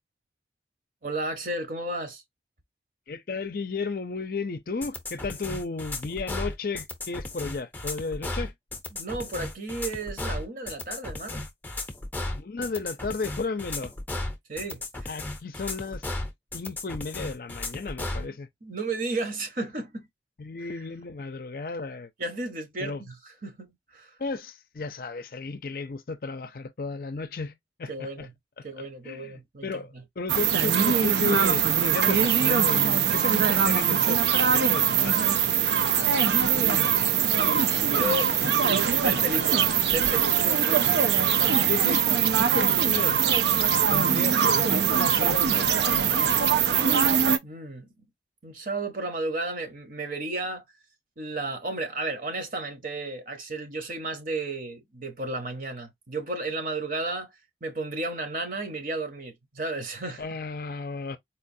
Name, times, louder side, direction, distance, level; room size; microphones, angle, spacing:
voice 1, 1.0-2.2 8.9-11.5 14.5-15.1 18.1-18.3 18.6-20.1 22.2-24.1 27.9-28.3 28.6-29.8 36.5-37.0 37.9-38.4 38.6-40.9 41.2-41.7 47.4-47.9 48.4-50.6 51.2-57.3 57.6-60.2, right 2 dB, 50° right, 0.9 m, -33 dB
voice 2, 3.1-8.5 12.3-13.9 15.1-16.0 16.5-18.5 20.4-22.1 22.8-23.0 24.2-28.3 28.6-28.7 29.0-31.7 31.9-36.2 36.7-36.9 38.4-38.7 39.0-39.2 41.7-42.0 42.4-43.2 43.9-46.6 60.2-61.2, left 4 dB, 50° left, 0.5 m, -34 dB
sound 1, 4.8-18.3, left 2 dB, 10° left, 0.6 m, -34 dB
sound 2, 30.3-47.4, right 8 dB, 75° right, 0.4 m, -22 dB
4.3 x 2.2 x 2.6 m
head